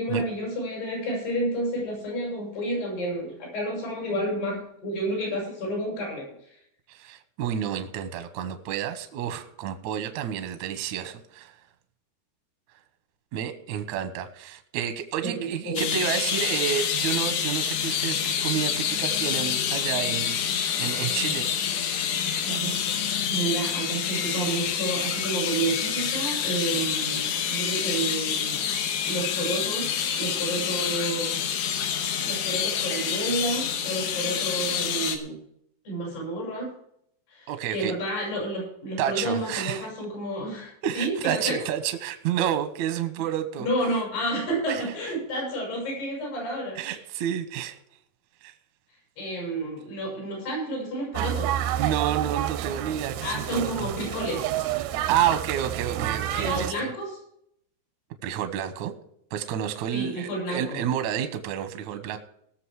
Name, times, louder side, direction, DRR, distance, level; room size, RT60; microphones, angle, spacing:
voice 1, 0.0-6.6 15.2-16.0 22.4-22.8 23.3-28.6 29.1-29.9 30.2-31.4 32.2-35.4 35.9-36.7 37.3-41.6 43.6-47.0 49.2-51.6 53.2-54.5 56.3-57.2 59.9-60.8, right 1 dB, 70° left, -1 dB, 8.1 m, -30 dB
voice 2, 6.9-11.5 13.3-20.4 20.8-21.9 37.5-37.9 39.0-39.9 40.8-43.7 44.7-44.8 46.8-47.8 48.4-48.5 51.8-53.9 55.1-56.9 58.2-58.9 59.3-62.2, right 10 dB, 70° right, 8 dB, 1.8 m, -30 dB
Flocks of Birds, 15.8-35.2, left 8 dB, 85° left, 3.3 m, -27 dB
sound 1, 51.1-56.7, right 12 dB, 85° right, 2.9 m, -29 dB
19.0 x 7.0 x 4.8 m, 0.71 s
omnidirectional pair, 4.8 m